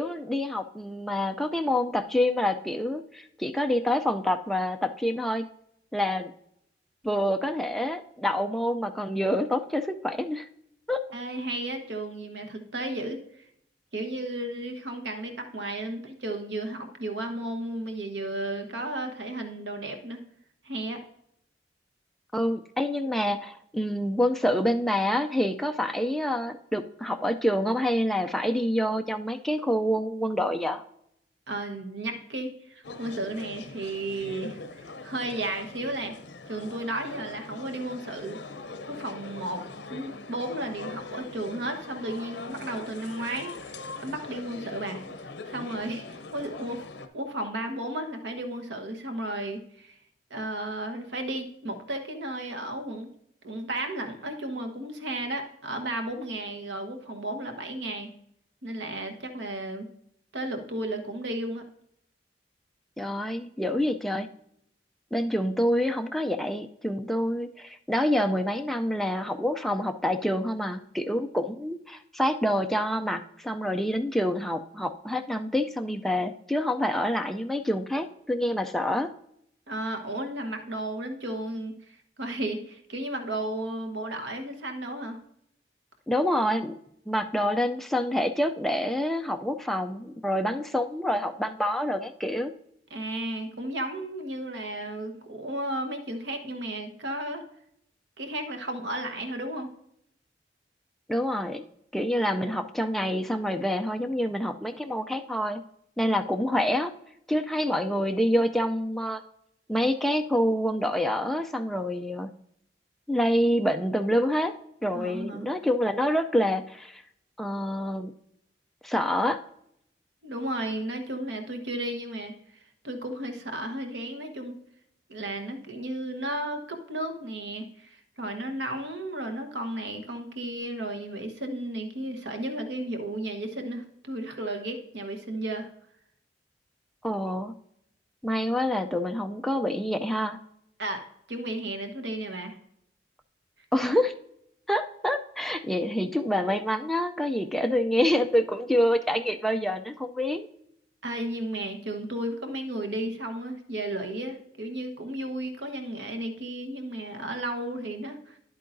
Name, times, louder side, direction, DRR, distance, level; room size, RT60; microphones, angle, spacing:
voice 1, 0.0-5.4 5.9-6.3 7.0-10.5 10.9-11.0 22.3-30.8 63.0-64.3 65.1-79.1 86.1-86.8 87.1-92.5 101.1-101.6 101.9-105.6 106.0-106.9 107.3-109.2 109.7-112.3 113.1-114.5 114.8-117.0 117.4-118.1 118.8-119.4 137.0-137.5 138.2-140.4 143.7-144.1 144.7-150.5, left 1 dB, ahead, 5 dB, 0.4 m, -27 dB
voice 2, 11.1-13.4 13.9-20.2 20.6-21.0 31.5-36.2 36.5-38.4 38.9-43.7 44.0-45.1 45.5-46.8 47.1-50.0 50.3-53.1 53.4-58.1 58.6-59.9 60.3-61.6 79.7-81.8 82.2-85.2 92.9-97.4 98.2-99.7 114.9-115.5 120.2-124.6 125.1-135.7 140.8-142.6 151.0-158.4, right 1 dB, 80° right, 5 dB, 1.2 m, -34 dB
sound 1, 32.8-47.1, left 3 dB, 80° left, 0.7 m, -41 dB
10.0 x 8.4 x 2.6 m, 0.73 s
head